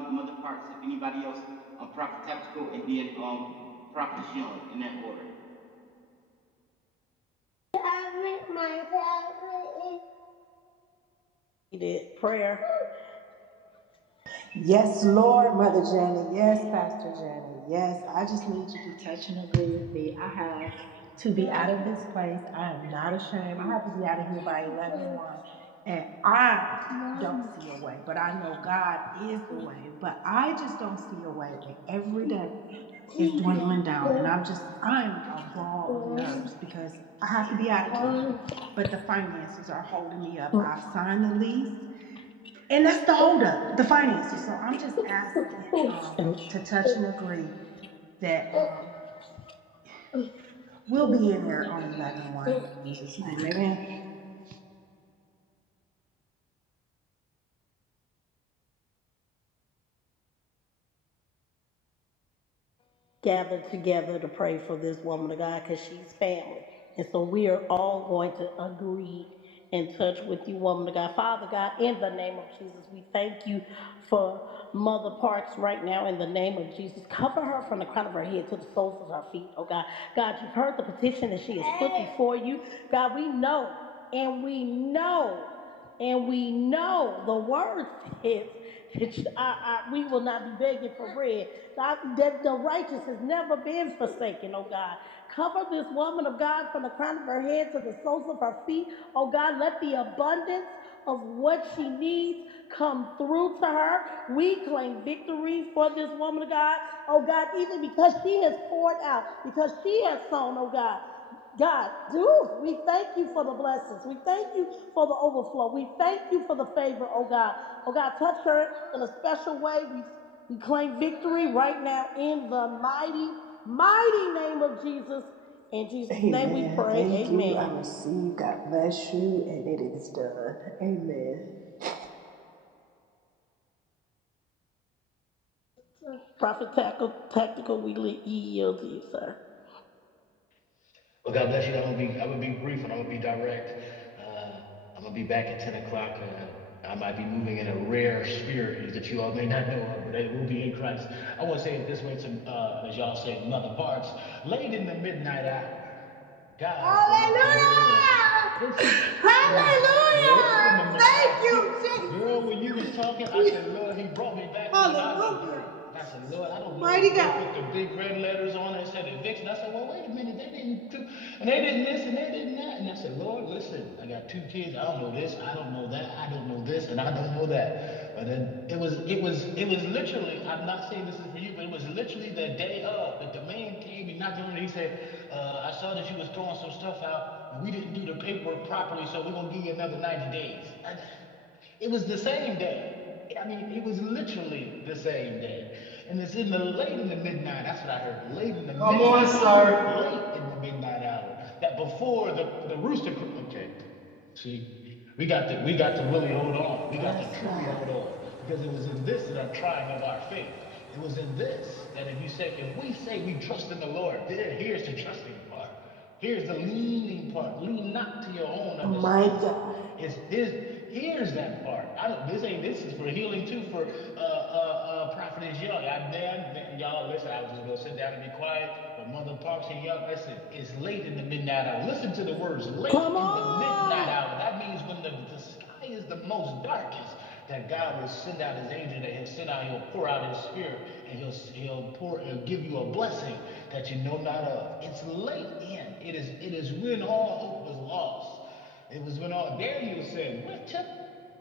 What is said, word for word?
from other parts. If anybody else, um, Prophet Tactical, and then um, Prophet Young, in that order. My favorite is needed prayer. Yes, Lord, Mother Janet. Yes, Pastor Janet. Yes, I just need you to touch and agree with me. I have to be out of this place. I am not ashamed. I have to be out of here by eleven one. And I don't see a way, but I know God is the way. But I just don't see a way. And every day is dwindling down. And I'm just, I'm a ball of nerves because I have to be out of here. But the finances are holding me up. I've signed the lease. And that's the holdup, the finances. So I'm just asking um, to touch and agree that um, we'll be in there on eleven one. In Jesus' name, amen. Gathered together to pray for this woman of God because she's family. And so we are all going to agree in touch with you, woman of God. Father God, in the name of Jesus, we thank you for Mother Parks right now in the name of Jesus. Cover her from the crown of her head to the soles of her feet, oh God. God, you've heard the petition that she has put before you. God, we know, and we know, and we know the word says that I, I, we will not be begging for bread. God, that the righteous has never been forsaken, oh God. Cover this woman of God from the crown of her head to the soles of her feet. Oh God, let the abundance of what she needs come through to her. We claim victory for this woman of God. Oh God, even because she has poured out, because she has sown, oh God. God, do we thank you for the blessings. We thank you for the overflow. We thank you for the favor, oh God. Oh God, touch her in a special way. We, we claim victory right now in the mighty Mighty name of Jesus. In Jesus' Amen. Name we pray. Thank Amen. You. I receive. God bless you. And it is done. Amen. Prophet Tactical, tactical we yield to you, sir. Well, God bless you. I'm gonna be, I'm gonna be brief and I'm gonna be direct. Uh, I'm gonna be back at ten o'clock. Uh, I might be moving in a rare spirit that you all may not know of, but it will be in Christ. I want to say it this way to, uh, as y'all say, Mother Parks, late in the midnight hour. God. Hallelujah! Hallelujah! Thank you, Jesus. Girl, when you was talking, I said, Lord, he brought me back. Hallelujah. I said, Lord, I don't know if they put the big red letters on and said eviction. I said, well, wait a minute, they didn't do, and they didn't this and they didn't that. And I said, Lord, listen, I got two kids. I don't know this, I don't know that, I don't know this, and I don't know that. But then it was, it was, it was literally, I'm not saying this is for you, but it was literally the day of. But the man came, he knocked on it, he said, uh, I saw that you was throwing some stuff out, and we didn't do the paperwork properly, so we're gonna give you another ninety days. And it was the same day. I mean, it was literally the same day. And it's in the late in the midnight, that's what I heard, late in the Come midnight on, sir. Late in the midnight hour. That before the, the rooster, okay, see, we got to, we got to really hold on. We got to truly hold on. Because it was in this that I'm trying of our faith. It was in this that if you say, if we say we trust in the Lord, then here's the trusting part. Here's the leaning part. Lean not to your own understanding. It's his. Here's that part. I don't. This ain't. This is for healing too. For uh, uh, uh, Prophetess Young. I damn y'all. Listen. I was just gonna sit down and be quiet. But Mother Parks and Young. Listen. It's late in the midnight hour. Listen to the words. Late Come in on. the midnight hour. That means when the, the sky is the most darkest, that God will send out His angel. That He'll send out. He'll pour out His Spirit, and He'll He'll pour. He'll give you a blessing that you know not of. It's late in. It is. It is when all hope was lost. It was when all Daniel said, what took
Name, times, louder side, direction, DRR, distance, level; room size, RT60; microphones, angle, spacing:
voice 1, 0.0-1.4 1.8-3.5 3.9-5.3 198.7-199.8, right 1 dB, 35° right, -3 dB, 2.9 m, -26 dB
voice 2, 7.7-10.0 11.7-13.2 21.4-21.7 23.6-23.8 24.4-25.2 26.9-27.8 29.5-29.7 32.2-32.4 33.1-34.3 35.9-36.5 37.9-38.9 40.5-40.9 42.2-42.3 43.2-43.3 45.0-45.5 45.7-46.5 46.8-47.0 48.5-49.3 50.1-50.3 51.0-51.2 51.9-53.5 63.2-66.6 67.0-83.7 84.1-85.5 86.0-109.2 109.6-111.0 111.5-120.1 120.5-123.3 123.7-125.3 125.7-127.7 136.0-139.3 139.7-139.8 232.9-234.2, left 7 dB, 30° left, 9 dB, 0.4 m, -28 dB
voice 3, 14.3-20.9 21.2-25.4 25.9-26.7 27.1-32.8 33.2-36.9 37.2-38.1 38.8-41.7 42.7-45.3 45.6-46.2 46.5-47.5 48.2-48.8 49.9-50.1 50.9-52.5 52.8-54.0 126.1-131.4 131.8-132.1 156.8-162.4 162.8-163.0 163.3-163.5 164.7-165.7 166.7-167.4 207.0-207.9 218.8-219.8, right 7 dB, 55° right, 7 dB, 0.8 m, -26 dB
voice 4, 141.2-144.6 145.0-156.1 156.6-158.0 158.6-158.9 159.4-159.7 160.1-161.7 162.1-187.2 187.5-191.2 191.6-192.9 193.3-199.5 199.9-203.7 204.4-219.3 220.0-228.7 229.0-250.8, left 4 dB, 50° left, 2 dB, 1.7 m, -32 dB
sound 1, 205.8-213.4, equal, ahead, 2.5 m, -49 dB
23.5 x 15.0 x 3.0 m, 2.8 s
cardioid pair, 110°, 17 cm